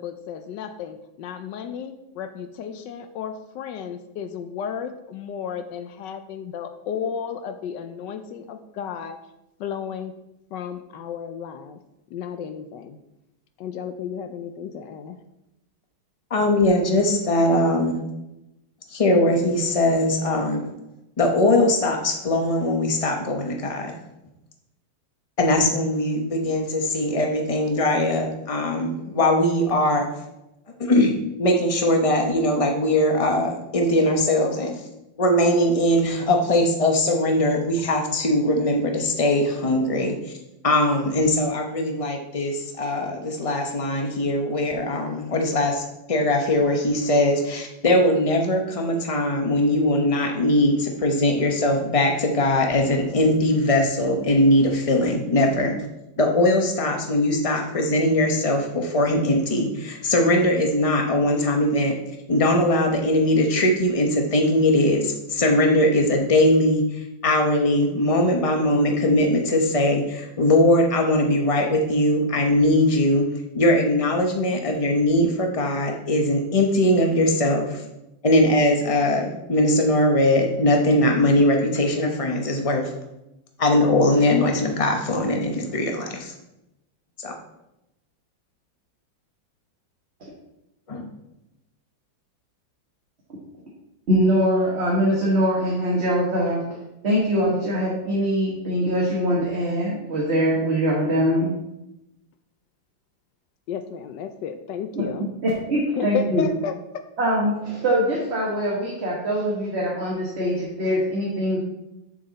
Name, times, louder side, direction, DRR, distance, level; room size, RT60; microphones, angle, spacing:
voice 1, 0.0-9.2 9.6-10.1 10.5-11.8 12.1-13.0 13.6-15.2 103.7-105.3 106.0-107.0, left 8 dB, 75° left, 9 dB, 1.2 m, -33 dB
voice 2, 16.3-18.0 18.9-20.7 21.2-23.9 25.4-30.1 30.8-31.1 31.4-34.8 35.2-40.1 40.6-55.7 56.2-61.9 62.3-66.8 67.2-73.3 73.5-77.8 78.2-82.9 83.6-86.3 87.2-87.3 90.9-91.0, left 1 dB, 40° left, 3 dB, 0.4 m, -21 dB
voice 3, 94.1-96.6 97.0-101.5 104.9-105.1 105.4-106.4 107.2-111.6, equal, 35° right, -4 dB, 1.5 m, -22 dB
7.0 x 6.5 x 4.0 m, 0.90 s
omnidirectional pair, 2.1 m